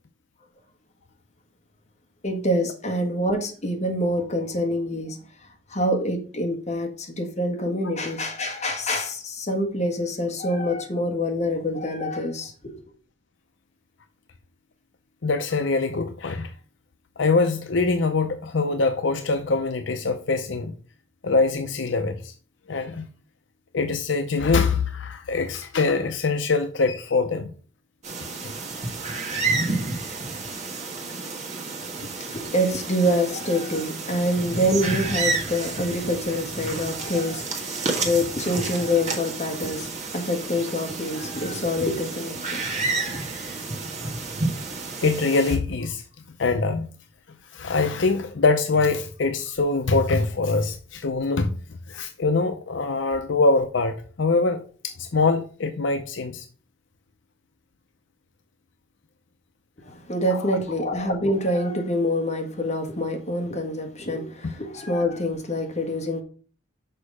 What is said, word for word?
It does, and what's even more concerning is how it impacts different communities. S- Some places are so much more vulnerable than others. That's a really good point. I was reading about how the coastal communities are facing rising sea levels, and it is a genuine ex- essential threat for them. It's devastating, and then you have the agricultural side of things with changing rainfall patterns affecting crop yields. It's all interconnected. It really is, and uh, I think that's why it's so important for us to, you know, uh, do our part. However small it might seem. Definitely, I have been trying to be more mindful of my own consumption, small things like reducing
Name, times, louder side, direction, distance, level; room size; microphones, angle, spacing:
voice 1, 2.2-5.2 5.7-12.5 32.0-42.6 43.0-43.2 59.8-66.2, left 1 dB, 35° left, 1.6 m, -26 dB
voice 2, 15.2-16.5 17.2-20.7 21.2-22.3 22.7-23.1 23.7-27.5 45.0-46.0 46.4-46.9 47.5-51.6 51.9-54.6 54.8-56.5 60.2-60.6, left 3 dB, 75° left, 0.7 m, -23 dB
sound 1, 28.0-45.6, right 3 dB, 40° right, 1.5 m, -30 dB
6.6 x 5.4 x 4.9 m
head